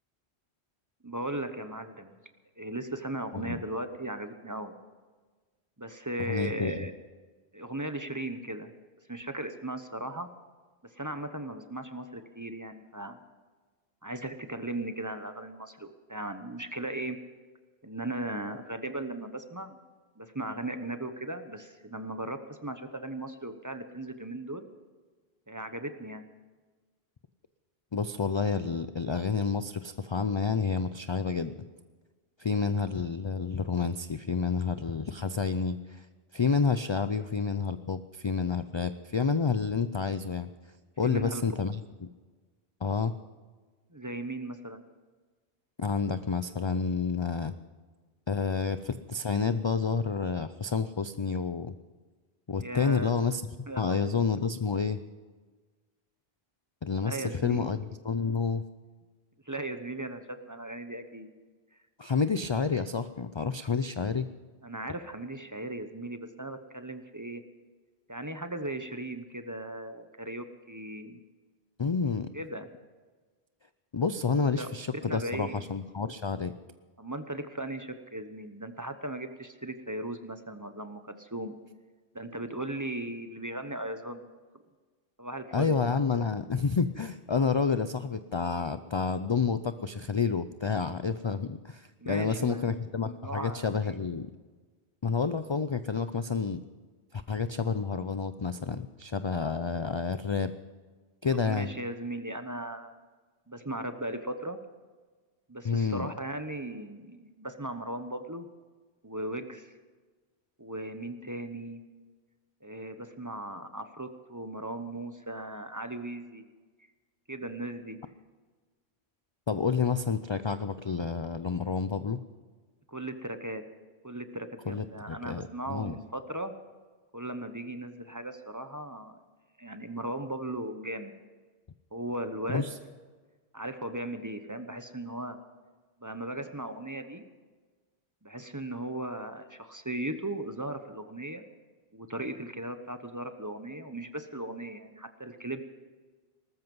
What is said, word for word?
بقول لك يا معلم، إيه، لسه سامع اغنيه مم. دلوقتي عجبتني قوي. بس أغنية إيه؟ إيه، اغنيه لشيرين كده، بس مش فاكر اسمها الصراحه. بس انا عامه ما بسمعش مصر كتير يعني، فعايزك تكلمني كده عن الاغاني المصري وبتاع. المشكله ايه؟ ان انا غالبا لما بسمع بسمع اغاني اجنبي وكده، بس لما جربت اسمع شويه اغاني مصري وبتاع اللي بتنزل اليومين دول إيه، عجبتني يعني. بص والله هي ال- الأغاني المصري بصفة عامة يعني هي متشعبة جدا. في منها ال- الرومانسي، في منها الحزيني، في منها الشعبي، وفي منها البوب، في منها الراب، في منها اللي انت عايزه يعني. في قول لي منها بس انت البوب. ماشي. اه. زي مين مثلا؟ عندك مثلا آه آه، في التسعينات بقى ظهر آه، حسام حسني و... والتاني اللي يا هو مثل فيلم لا، أيظنه ده اسمه ايه؟ اللي لا يا مثل فيلم زميلي، أيظنه. لا يا زميلي، انا مش هسمع الاغاني دي اكيد. حميد الشاعري يا صاحبي، ما تعرفش حميد الشاعري؟ انا عارف حميد الشاعري يا زميلي، بس انا بتكلم في ايه؟ يعني حاجه زي شيرين كده، كاريوكي مم. كده. بص هو انا انت ماليش في الشق ده بتسمع الصراحه ايه؟ عشان ما احورش عليك. اما انت ليك في انهي شق يا زميلي؟ ده انت حتى ما جبتش سيره فيروز مثلا ولا ام كلثوم. ده انت بتقول لي اللي بيغني ايظن. صباح الفل. ايوه يا عم انا انا راجل يا صاحبي بتاع بتاع ضم وطق وشخاليل وبتاع افهم. يعني ماشي، مثلا ممكن بس اكلمك في حاجات نوعها شبه ايه؟ ال... ما انا هقول لك هو ممكن اكلمك مثلا في حاجات شبه المهرجانات، مثلا شبه الراب كده طب ماشي يعني. يا زميلي، انا بسمع راب بقالي فتره، بس امم. الصراحه يعني بسمع مروان بابلو وويجز. ومين تاني؟ آه، بسمع عفروتو، مروان موسى، علي ويزي، كده الناس دي. طب قول لي مثلا تراك عجبك ل- لمروان بابلو. كل التراكات، كل التراكات كل جامدة، أنا التراكات بسمعه من نايس. فترة. كل ما بيجي ينزل حاجة الصراحة، يعني مروان بابلو جامد. هو الواد بص. عارف هو بيعمل ايه، فاهم؟ بحس ان هو لما باجي اسمع أغنية ليه، بحس ان هو شخصيته ظاهرة في الأغنية، وطريقة الكتابة بتاعته ظاهرة في الأغنية، ومش بس الأغنية يعني، حتى الكليب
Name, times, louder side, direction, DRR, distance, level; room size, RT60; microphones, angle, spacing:
voice 1, 1.0-2.1 2.6-4.8 5.8-6.9 7.5-8.7 9.1-10.3 10.9-13.2 14.0-17.2 17.8-19.8 20.2-24.7 25.5-26.3 41.0-41.5 43.9-44.8 52.6-53.1 53.7-54.1 57.0-57.7 59.5-61.3 64.6-67.4 68.1-71.2 72.3-72.7 74.6-74.7 74.9-75.5 77.0-81.6 82.1-84.2 85.2-85.7 92.0-92.7 93.2-94.0 101.3-102.9 103.5-104.6 105.5-108.5 109.0-109.7 110.6-111.8 112.6-116.5 117.3-118.0 122.9-123.6 124.0-126.5 127.1-129.2 129.6-131.1 131.9-132.6 133.5-135.4 136.0-137.2 138.2-141.5 141.9-145.6, right 1 dB, 20° right, 8 dB, 0.9 m, -37 dB
voice 2, 6.3-6.7 27.9-31.5 32.4-36.1 36.3-40.5 41.0-42.1 42.8-43.1 45.8-47.5 48.3-51.7 52.5-53.4 53.8-55.0 56.8-58.6 62.0-64.3 71.8-72.3 73.9-76.5 85.5-94.3 95.0-96.6 97.1-100.5 101.2-101.7 105.6-106.1 119.5-122.2 124.7-126.0 132.5-132.7, left 5 dB, 40° left, 11 dB, 0.4 m, -29 dB
19.5 x 13.5 x 5.4 m, 1.4 s
omnidirectional pair, 1.1 m